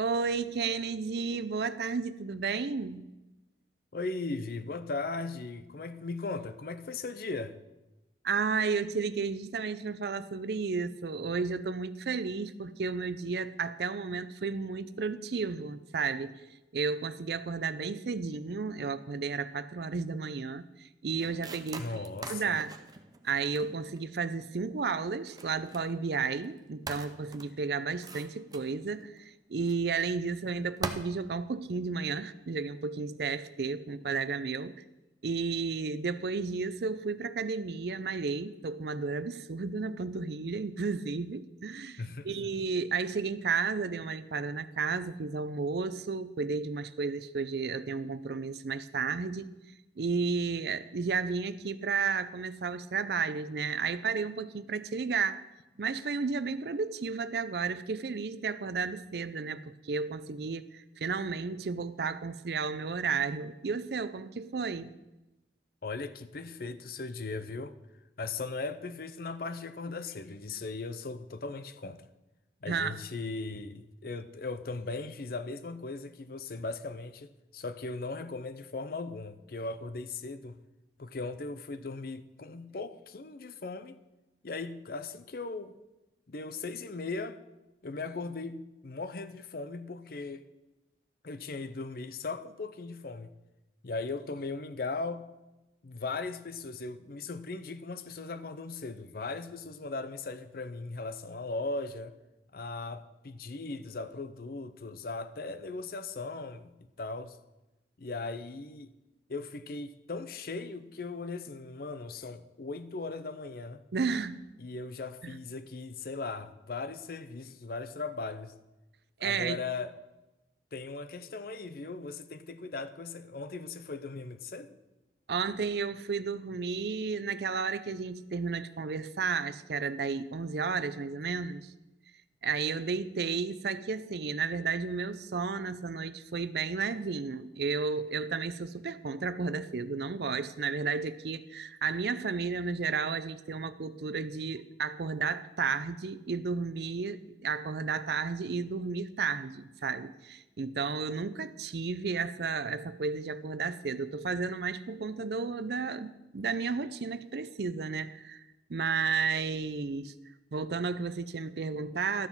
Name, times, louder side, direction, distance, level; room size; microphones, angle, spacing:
voice 1, 0.0-3.1 8.2-16.4 16.7-21.9 22.3-22.7 23.2-34.8 35.2-49.5 50.0-55.4 55.8-64.9 72.7-73.0 113.9-114.4 115.2-115.4 119.2-119.6 125.3-131.7 132.4-158.4 158.7-160.1 160.5-162.3, right 5 dB, 65° right, 0.5 m, -33 dB
voice 2, 3.9-7.6 21.8-22.6 42.0-42.4 65.8-67.7 68.2-72.0 72.6-80.6 81.0-84.0 84.4-85.8 86.3-87.4 87.8-90.4 91.2-93.3 93.8-95.3 95.8-102.1 102.5-107.4 108.0-108.9 109.3-113.8 114.6-118.5 119.2-120.0 120.7-124.8, left 3 dB, 55° left, 0.6 m, -38 dB
sound 1, 21.2-24.4 25.0-25.9 26.4-26.6 26.9-29.2 29.6-29.7 30.1-30.4 30.8-30.9, right 3 dB, 20° right, 0.6 m, -43 dB
12.5 x 7.1 x 5.5 m
head